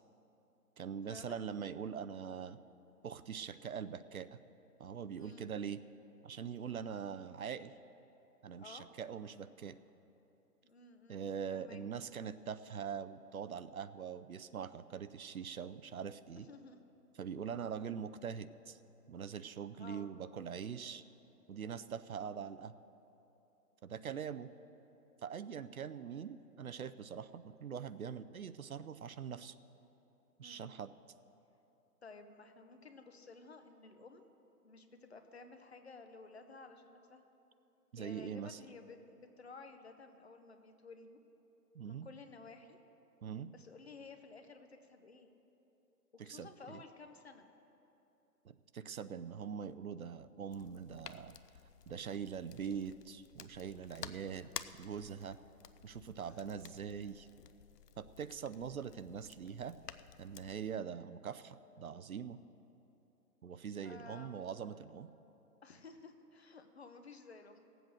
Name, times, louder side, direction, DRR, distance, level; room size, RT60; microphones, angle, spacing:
voice 1, 0.8-2.6 3.0-4.4 4.8-5.8 6.2-7.7 8.4-9.8 11.1-16.5 17.2-18.8 19.1-21.0 21.5-22.7 23.8-24.5 25.2-29.5 30.4-30.9 37.9-38.6 41.7-42.1 43.2-43.5 46.2-46.5 46.7-46.8 48.4-51.4 51.9-54.5 54.8-55.4 55.8-57.3 58.0-59.7 60.2-62.4 63.4-65.1, right 7 dB, 60° right, 14 dB, 0.5 m, -43 dB
voice 2, 5.2-5.5 8.5-8.9 10.6-11.3 11.5-11.8 16.3-16.8 19.8-20.1 30.4-30.8 32.0-34.2 34.6-37.2 38.0-41.2 41.9-42.8 43.5-45.3 46.1-47.5 56.2-56.5 63.8-64.5 65.6-67.6, left 4 dB, 40° left, 7 dB, 0.8 m, -54 dB
sound 1, 50.5-60.8, left 8 dB, 75° left, 0.7 m, -53 dB
16.5 x 7.9 x 6.4 m, 3.0 s
hypercardioid pair, 170°, 48 cm